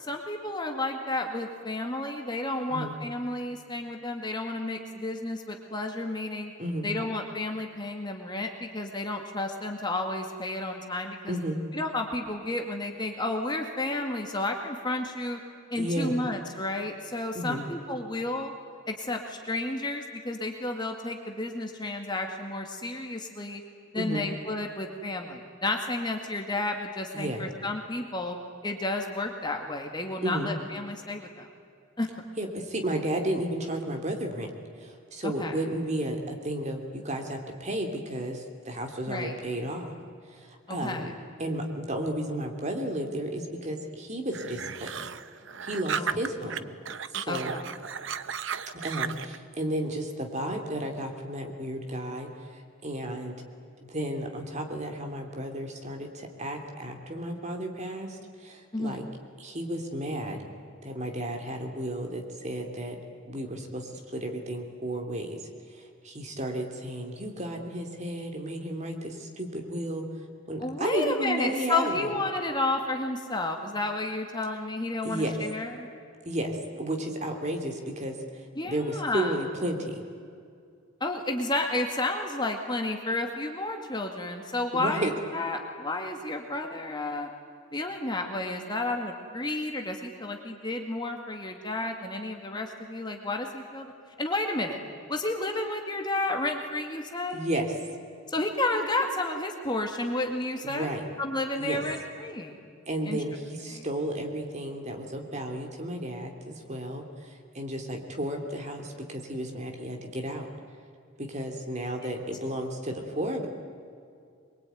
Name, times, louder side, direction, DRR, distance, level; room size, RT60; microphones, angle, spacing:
voice 1, 0.0-6.5 6.8-11.4 11.7-15.4 15.7-18.5 18.9-23.6 23.9-28.4 28.6-31.5 32.0-32.1 35.4-35.5 39.1-39.4 40.7-41.1 46.0-46.2 47.3-47.7 58.7-59.1 70.6-75.9 78.6-79.4 81.0-87.3 87.7-93.9 94.2-94.8 95.1-97.4 98.3-102.6 103.1-103.2 103.7-103.8 112.0-112.1, left 2 dB, 20° left, 3 dB, 2.0 m, -31 dB
voice 2, 11.3-11.6 15.7-16.2 17.3-17.6 23.9-24.3 27.1-27.4 30.2-30.5 32.4-34.5 34.8-39.9 40.3-41.1 41.4-44.9 45.6-46.7 47.2-47.6 48.7-53.3 53.9-59.0 59.4-60.4 60.8-63.0 63.2-65.4 65.7-70.0 70.5-72.1 75.0-75.4 76.2-80.0 84.7-85.1 97.3-97.7 100.6-101.0 101.6-101.8 102.9-110.5 111.2-113.5, right 1 dB, 35° right, 3 dB, 3.0 m, -33 dB
sound 1, 44.3-46.6 46.9-49.4, right 7 dB, 60° right, 0.8 m, -34 dB
24.5 x 23.0 x 9.4 m, 2.3 s
head